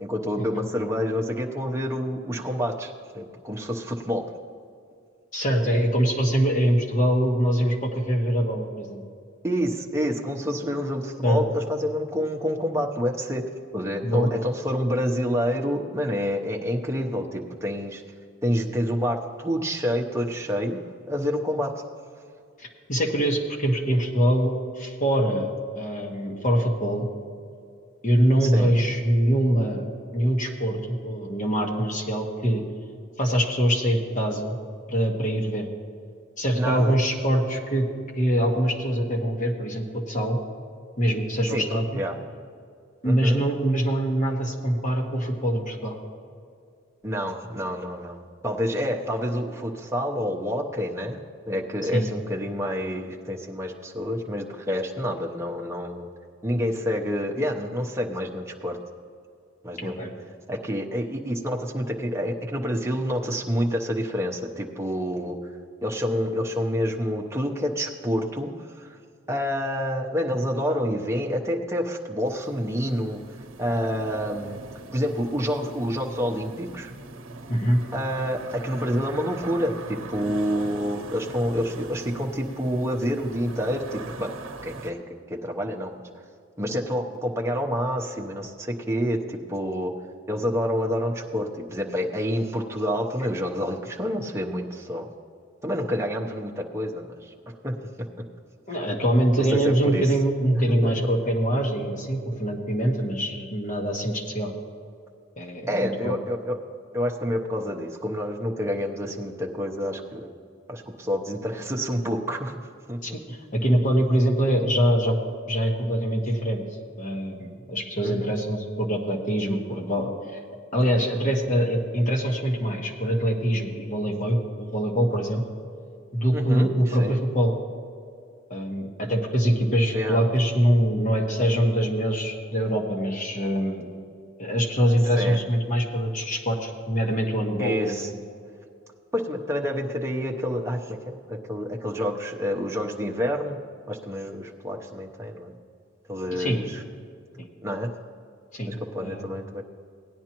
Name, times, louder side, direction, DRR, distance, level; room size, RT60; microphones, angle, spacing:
voice 1, 0.0-4.2 9.4-13.4 13.7-18.0 18.4-20.8 21.1-21.7 28.4-28.7 36.5-36.9 41.4-41.6 42.0-42.2 43.0-43.4 47.0-48.2 48.4-51.2 51.5-56.1 56.4-58.8 59.6-59.9 60.5-65.4 65.8-69.0 69.3-73.2 73.6-74.6 74.9-76.9 77.9-84.3 84.6-85.0 85.3-86.0 86.6-89.9 90.3-95.1 95.6-97.3 97.6-97.7 99.4-100.1 100.7-100.9 105.7-106.6 106.9-110.3 110.7-112.6 112.9-113.0 118.0-118.3 126.3-127.2 129.9-130.2 135.1-135.4 137.6-138.1 139.1-143.6 143.9-145.6 146.1-146.8 147.6-147.9 148.7-149.6, equal, 15° right, 0 dB, 0.8 m, -28 dB
voice 2, 5.3-9.0 11.2-11.4 14.0-14.3 22.6-27.1 28.0-29.9 30.1-32.6 33.2-34.6 34.9-35.7 36.4-37.9 38.2-40.4 41.0-42.0 43.0-46.0 51.9-52.1 59.8-60.1 77.5-77.8 98.7-104.5 105.4-106.1 113.0-115.2 115.5-116.6 117.0-120.4 120.7-125.4 126.1-127.5 128.5-133.9 134.4-138.2 146.3-146.6 147.4-147.5 148.5-149.3, equal, 40° left, 0 dB, 1.4 m, -24 dB
sound 1, 72.2-84.9, right 2 dB, 75° right, 0.8 m, -41 dB
17.0 x 9.8 x 3.0 m, 2.3 s
head